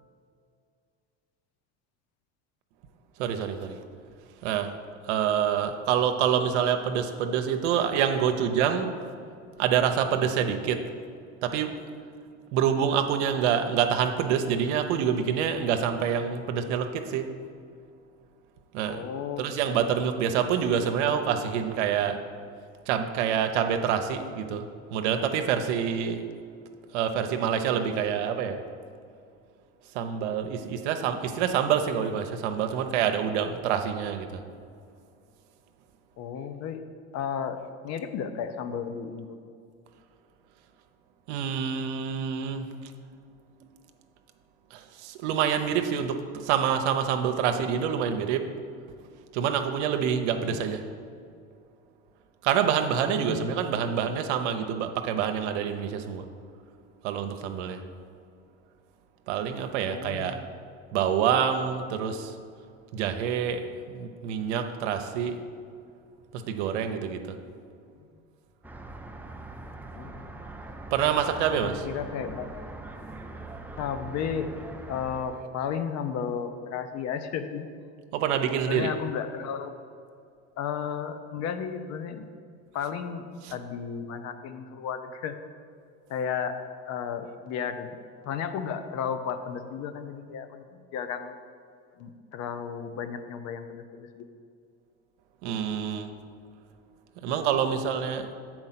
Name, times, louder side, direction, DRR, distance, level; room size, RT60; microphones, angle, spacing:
voice 1, 3.2-3.8 4.4-4.7 5.0-8.9 9.6-10.8 11.4-11.7 12.5-17.3 18.7-19.0 19.4-22.2 22.9-24.7 24.9-26.2 26.9-28.6 29.9-34.4 41.3-42.7 43.6-43.7 44.7-48.5 49.3-50.8 52.4-56.2 57.0-57.8 59.3-60.4 60.9-62.3 62.9-65.3 66.3-67.4 70.9-71.8 78.1-78.9 83.4-83.5 95.4-96.1 97.2-98.3, right 8 dB, 85° right, 6 dB, 0.7 m, -27 dB
voice 2, 18.9-19.4 36.2-36.8 37.1-37.6 37.8-39.4 50.3-50.7 53.0-53.6 59.9-60.5 68.0-68.1 69.9-70.4 71.5-72.5 73.8-74.5 74.9-77.7 78.7-79.7 80.6-82.3 82.7-85.4 86.1-86.6 86.9-88.0 88.2-91.3 92.0-94.2, left 7 dB, 50° left, 9 dB, 0.7 m, -33 dB
sound 1, 68.6-75.4, right 2 dB, 5° right, 0.4 m, -42 dB
7.8 x 4.5 x 5.7 m, 2.3 s
supercardioid pair, 100°, 34 cm